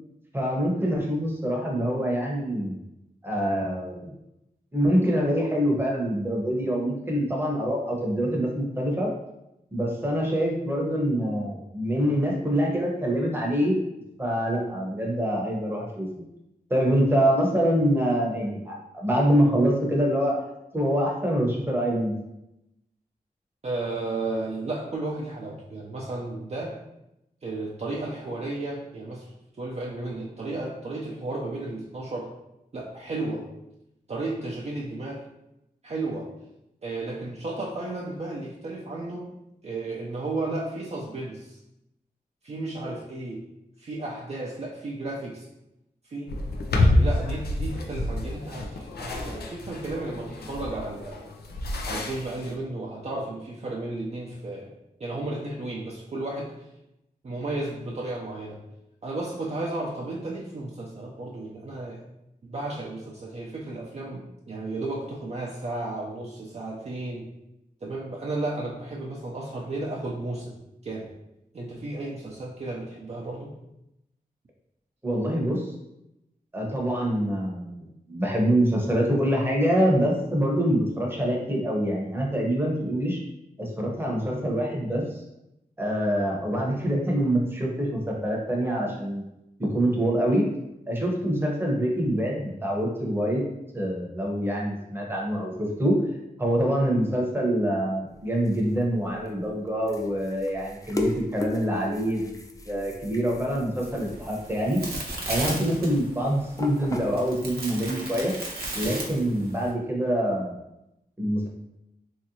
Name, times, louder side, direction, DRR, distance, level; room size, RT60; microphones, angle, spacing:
voice 1, 0.3-2.7 3.2-4.1 4.7-9.1 9.7-13.8 14.2-16.2 16.7-20.4 20.7-22.1 75.0-75.7 76.5-83.2 83.6-85.2 85.8-89.2 89.6-90.4 90.9-93.4 93.7-96.0 96.4-102.4 102.6-104.8 105.3-108.3 108.7-110.6 111.2-111.5, equal, 15° right, -2 dB, 0.8 m, -25 dB
voice 2, 23.6-26.8 27.4-29.3 29.6-32.3 32.7-33.5 34.1-35.3 35.8-36.3 36.8-39.3 39.6-41.6 42.4-43.4 43.8-45.4 46.1-46.4 46.8-51.2 51.9-54.7 55.0-56.5 57.2-58.6 59.0-62.0 62.4-67.3 67.8-70.6 70.8-71.1 71.5-73.6, right 2 dB, 45° right, -3 dB, 0.5 m, -33 dB
sound 1, 46.3-52.5, left 1 dB, 85° left, 0.4 m, -28 dB
sound 2, 98.1-107.7, left 2 dB, 20° left, 0.4 m, -38 dB
sound 3, 103.8-109.7, right 2 dB, 80° right, 0.7 m, -36 dB
3.1 x 2.8 x 2.7 m, 0.87 s
wide cardioid pair, 65°, 16 cm